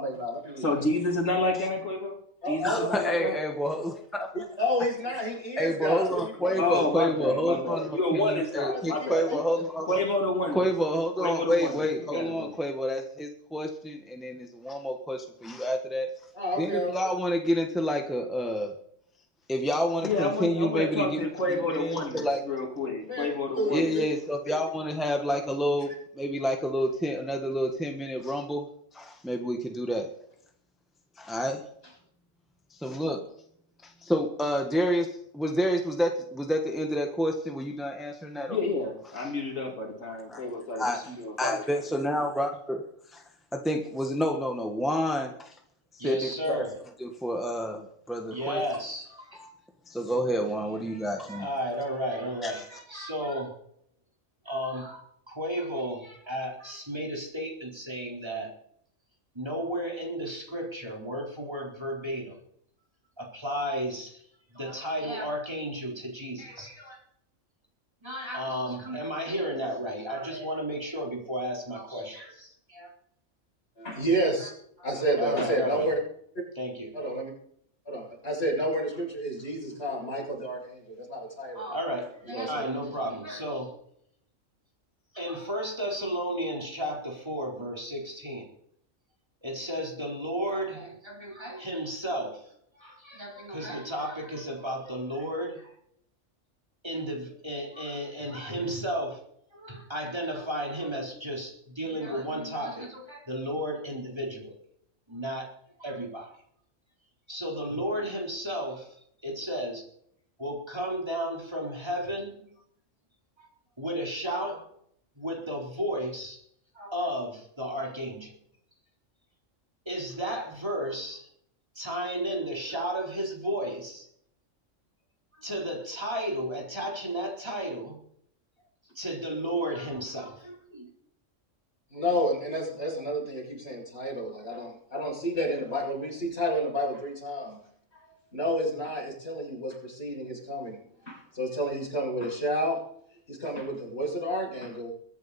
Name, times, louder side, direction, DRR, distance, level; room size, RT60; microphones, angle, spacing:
voice 1, 0.0-0.7 2.4-2.9 4.3-6.6 8.7-9.6 16.3-16.9 23.1-23.3 23.5-24.0 24.5-24.6 25.3-25.4 73.8-74.5 74.8-76.0 76.9-77.3 77.9-81.6 82.3-82.6 131.9-137.6 137.9-138.1 138.3-142.8 143.3-144.9, equal, 55° left, -2 dB, 7.8 m, -30 dB
voice 2, 0.6-2.2 2.5-3.4 6.6-9.4 9.8-10.7 11.2-12.6 20.0-24.0 38.5-41.6, left 2 dB, 80° left, 1 dB, 3.2 m, -29 dB
voice 3, 2.6-4.3 5.6-10.0 10.5-16.1 16.6-18.7 19.5-21.2 21.5-22.4 23.7-28.7 28.9-30.1 31.2-31.7 32.7-33.3 33.8-38.6 39.2-39.3 40.3-40.4 40.8-41.1 41.4-43.2 43.5-45.5 45.9-46.6 47.0-48.6 49.9-51.5 52.4-52.5, equal, ahead, 3 dB, 1.4 m, -29 dB
voice 4, 46.0-46.7 48.3-49.6 50.9-53.5 54.4-58.5 59.3-62.4 63.2-64.2 64.5-67.0 68.0-72.9 74.4-74.5 74.8-75.9 76.6-76.9 81.5-83.7 85.1-88.5 89.4-92.5 92.7-95.7 96.8-99.2 99.5-104.5 105.1-105.5 105.8-106.4 107.3-109.8 110.4-112.4 113.4-113.5 113.8-114.7 115.2-116.4 116.7-118.3 119.9-121.3 121.7-124.1 125.3-128.0 128.9-130.9, equal, 20° right, -2 dB, 4.3 m, -33 dB
23.0 x 10.5 x 4.3 m, 0.68 s
omnidirectional pair, 1.3 m